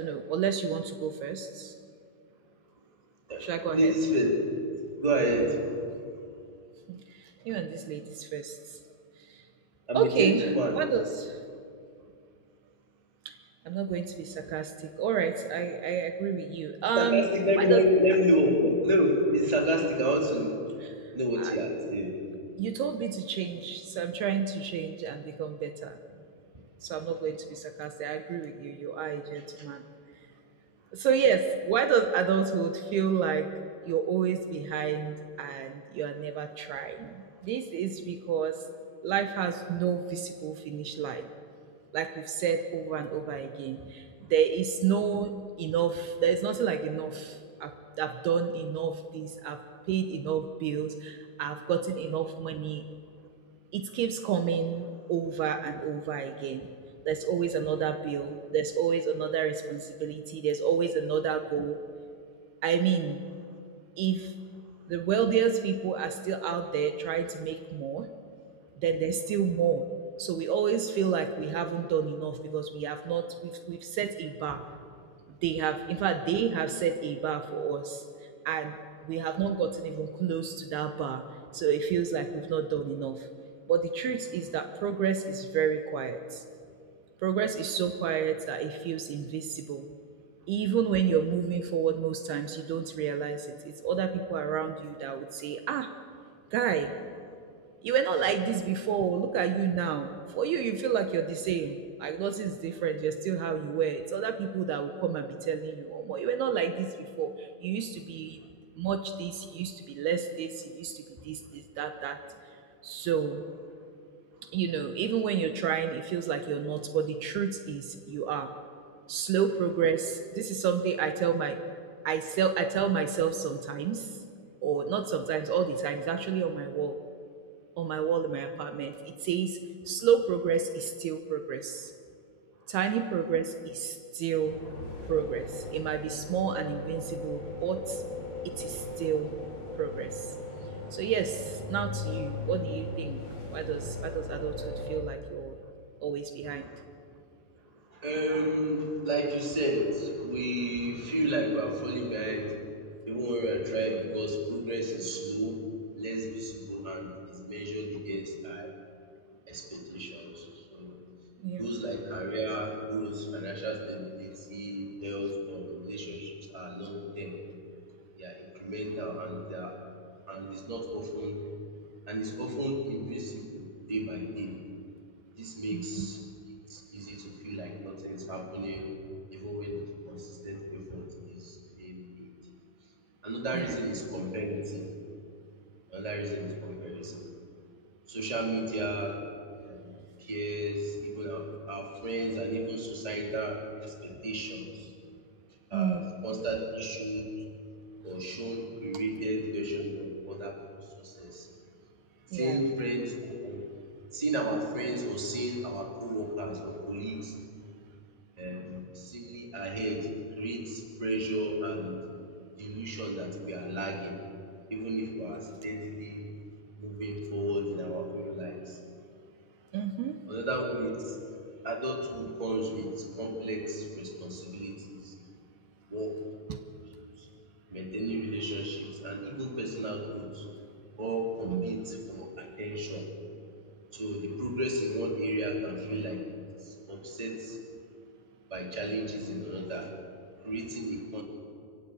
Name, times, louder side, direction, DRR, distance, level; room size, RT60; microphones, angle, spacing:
voice 1, 0.0-1.7 3.4-3.9 6.9-8.8 9.3-9.4 9.9-10.5 10.8-11.4 13.7-17.3 17.6-17.8 21.4-21.5 22.6-26.0 26.8-29.8 30.9-33.5 33.8-38.6 39.0-41.3 41.9-45.3 45.6-49.6 49.9-52.8 53.7-56.7 57.1-61.8 62.6-63.2 64.0-64.3 64.9-68.1 68.8-69.9 70.2-74.6 75.4-78.0 78.5-78.8 79.0-81.2 81.5-83.3 83.7-86.4 87.2-89.9 90.5-95.9 96.5-96.9 97.8-108.4 108.8-112.2 112.8-113.4 114.5-118.5 119.1-121.6 122.1-124.1 124.6-127.0 127.8-128.9 129.2-129.6 129.9-131.9 132.7-134.6 135.0-138.0 138.5-139.3 139.8-140.3 140.9-143.2 143.5-145.6 146.0-146.7 161.4-161.6 175.7-176.1 183.5-183.8 195.7-196.1 202.3-202.6 219.7-220.2 226.5-226.6 231.5-231.8, right 7 dB, 75° right, 8 dB, 2.7 m, -30 dB
voice 2, 3.3-4.3 5.0-5.9 9.9-10.8 16.9-20.6 21.1-22.1 26.5-26.7 29.3-29.7 43.8-43.9 44.2-44.3 74.5-74.6 111.4-111.6 114.4-114.5 132.7-132.8 134.6-135.0 142.3-142.5 145.6-145.7 146.4-146.8 147.5-147.6 147.9-152.7 153.1-155.6 155.9-158.7 159.5-161.0 161.6-167.4 168.2-169.8 170.3-171.5 172.1-174.6 175.4-178.9 179.3-182.3 183.2-184.9 185.9-187.3 188.1-189.2 189.6-194.9 195.7-197.4 198.0-200.6 201.0-201.5 202.3-203.6 204.1-207.4 208.4-210.1 210.4-212.0 212.6-214.2 214.7-216.2 216.8-218.8 220.3-221.2 221.6-225.1 225.9-226.1 226.9-227.3 227.7-230.5 231.0-233.1 233.9-236.2 236.6-237.6 238.5-239.9 240.4-241.2, equal, 10° right, 1 dB, 2.2 m, -32 dB
sound 1, 134.4-145.0, left 2 dB, 25° left, 5.3 m, -38 dB
28.5 x 15.0 x 8.7 m, 2.3 s
omnidirectional pair, 4.9 m